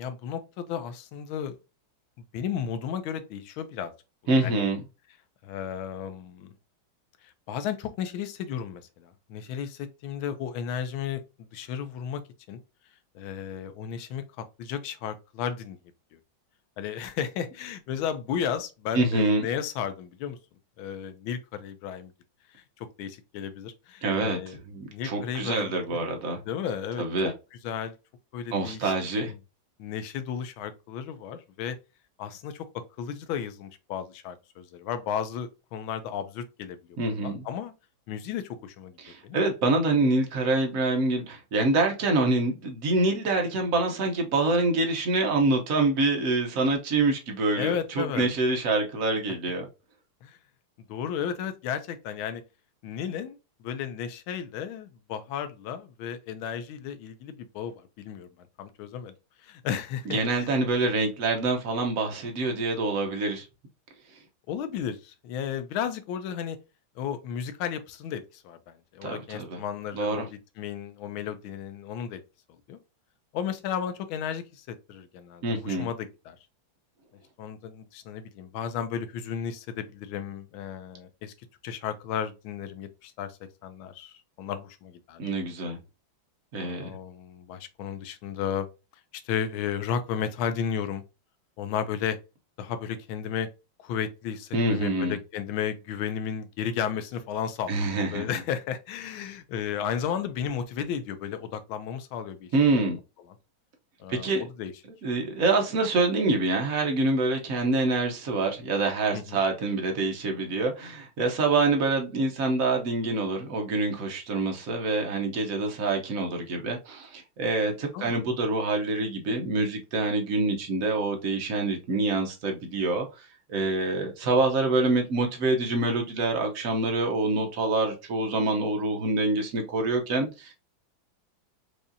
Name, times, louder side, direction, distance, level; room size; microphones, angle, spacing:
voice 1, 0.0-1.6 2.3-3.9 4.4-4.6 5.4-6.5 7.5-12.2 12.5-12.6 13.1-15.8 16.8-20.4 20.8-22.1 22.5-24.6 24.9-26.1 26.5-27.3 27.6-27.9 28.3-28.9 29.3-29.4 29.8-31.8 32.2-36.8 37.2-37.7 38.1-39.0 39.2-39.4 47.5-48.3 50.2-50.4 50.9-52.4 52.8-59.1 59.4-60.5 64.5-66.6 67.0-70.3 70.6-72.2 72.7-72.8 73.3-76.4 77.4-81.3 81.6-85.3 86.6-88.7 89.1-91.0 91.6-92.2 92.6-93.5 93.8-102.5 104.0-104.7 109.1-109.4 117.9-118.4, left 8 dB, 90° left, 1.4 m, -34 dB
voice 2, 4.3-4.8 18.9-19.4 24.0-24.4 24.7-26.4 27.0-27.3 28.5-29.3 37.0-37.4 39.0-49.7 60.1-63.4 69.0-69.6 69.9-70.2 75.4-75.9 85.2-85.8 86.5-86.9 94.5-95.2 97.7-98.3 102.5-103.0 104.1-104.5 105.0-130.5, right 2 dB, 55° right, 1.0 m, -26 dB
4.9 x 2.7 x 2.6 m
omnidirectional pair, 2.2 m